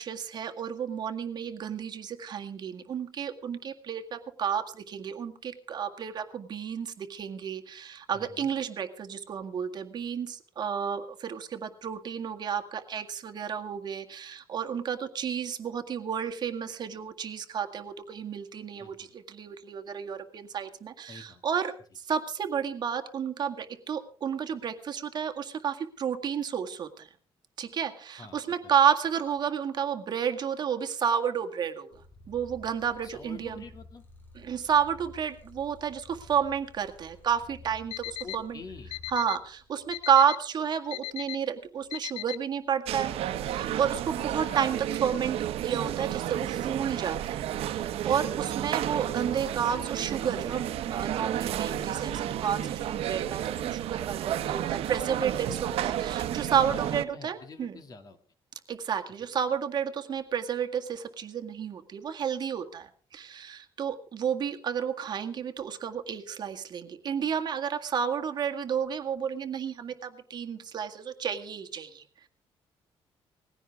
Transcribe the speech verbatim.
Conscious है और वो मॉर्निंग में ये गंदी चीज़ें खाएँगे ही नहीं। उनके उनके प्लेट पे आपको कार्ब्स दिखेंगे, उनके अ, प्लेट पे आपको बीन्स दिखेंगे। अगर हुँ, इंग्लिश ब्रेकफ़ास्ट जिसको हम बोलते हैं बीन्स, अ, फिर उसके बाद प्रोटीन हो गया आपका, एग्स वग़ैरह हो गए। और उनका तो चीज़ बहुत ही वर्ल्ड फ़ेमस है, जो वो चीज़ खाते हैं वो तो कहीं मिलती नहीं है, वो चीज़ हुँ, इटली-विटली वग़ैरह यूरोपियन साइड्स में। सही कहा। और जी। सबसे बड़ी बात उनका ब्रे एक तो उनका जो ब्रेकफ़ास्ट होता है उसमें काफ़ी प्रोटीन सोर्स होता है, ठीक है? हाँ, उसमें ठीक है। कार्ब्स अगर होगा भी, उनका वो ब्रेड जो होता है वो भी सावरडो ब्रेड होगा। वो वो गंदा ब्रेड जो सोurडोugh इंडिया में, ब्रेड मतलब? सावरडो ब्रेड वो होता है जिसको फर्मेंट करते हैं, काफ़ी टाइम तक उसको फर्मेंट। ओके। हाँ, उसमें कार्ब्स जो है वो उतने नहीं र उसमें शुगर भी नहीं पड़ता है और उसको बहुत टाइम तक फर्मेंट किया होता है जिससे वो फूल जाता है। और उसमें वो गंदे कार्ब्स और शुगर जो हम अ, नॉर्मल जैसे जैसे दुकान से जो हम ब्रेड लाते हैं उसमें शुगर कंटेंट होता है, प्रिजर्वेटिव्स होता है। जो सावरडो ब्रेड ठीक है, होता है, हुँ। प्रिजर्वेटिव्स ज़्यादा होते हैं। एग्जैक्टली, जो सावरडो ब्रेड होता है उसमें प्रिजर्वेटिव्स ये सब चीज़ें नहीं होती, वो हेल्दी होता है। तो वो भी अगर वो खाएंगे भी तो उसका वो एक स्लाइस लेंगे। इंडिया में अगर आप सावरडो ब्रेड भी दोगे वो बोलेंगे नहीं, हमें तब भी तीन स्लाइसेस तो चाहिए ही चाहिए।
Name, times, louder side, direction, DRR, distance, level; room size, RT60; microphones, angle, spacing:
voice 1, 0.0-27.1 27.6-31.9 32.3-33.6 34.4-38.6 39.1-43.1 43.5-45.4 45.6-57.8 58.7-72.3, right 8 dB, 45° right, 6 dB, 1.9 m, -31 dB
voice 2, 8.1-8.5 18.8-19.1 21.1-21.4 28.2-28.7 33.0-34.0 38.2-38.9 44.2-44.6 48.4-48.9 56.7-58.2, left 3 dB, 40° left, 7 dB, 2.3 m, -47 dB
Purr, 31.9-40.0, left 2 dB, 20° left, 4.3 m, -52 dB
Alarm, 37.9-38.4 38.9-39.4 39.9-40.4 40.9-41.4 41.9-42.4, left 21 dB, 90° left, 1.0 m, -35 dB
sound 1, 42.8-57.0, right 11 dB, 80° right, 0.9 m, -32 dB
20.0 x 16.0 x 3.6 m, 0.42 s
cardioid pair, 140°, 10 cm